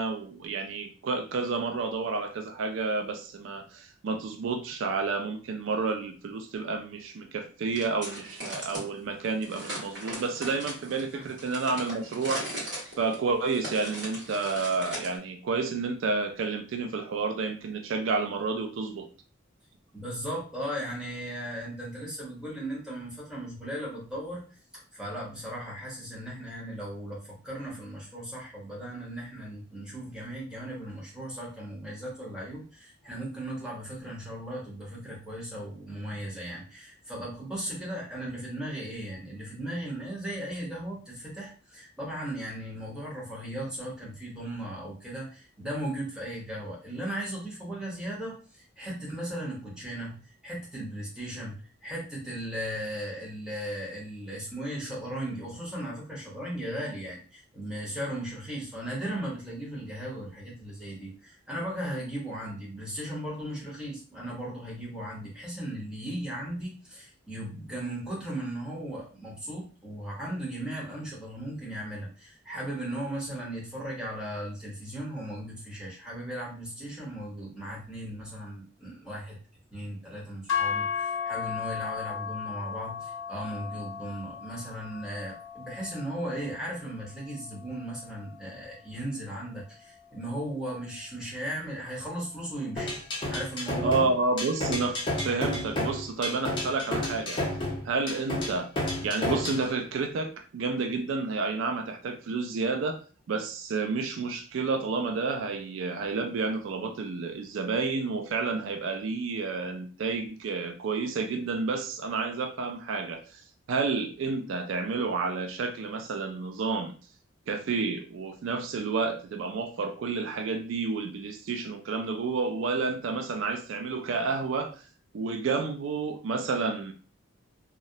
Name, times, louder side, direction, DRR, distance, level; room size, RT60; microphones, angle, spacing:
voice 1, 0.0-12.6 13.0-19.1 93.8-97.4 97.8-98.7 99.0-103.0 103.3-117.0 117.5-124.7 125.1-126.9, right 4 dB, 75° right, 5 dB, 0.3 m, -30 dB
sound 1, 7.7-8.9 9.4-15.2, right 1 dB, 60° right, 1.3 m, -38 dB
voice 2, 19.9-24.4 24.7-79.4 79.7-92.9 93.3-94.1, right 1 dB, 5° right, -6 dB, 0.8 m, -37 dB
sound 2, 80.5-88.7, left 7 dB, 75° left, 0.6 m, -36 dB
sound 3, 92.8-99.6, left 1 dB, 25° left, 0.5 m, -31 dB
2.4 x 2.0 x 2.7 m, 0.38 s
head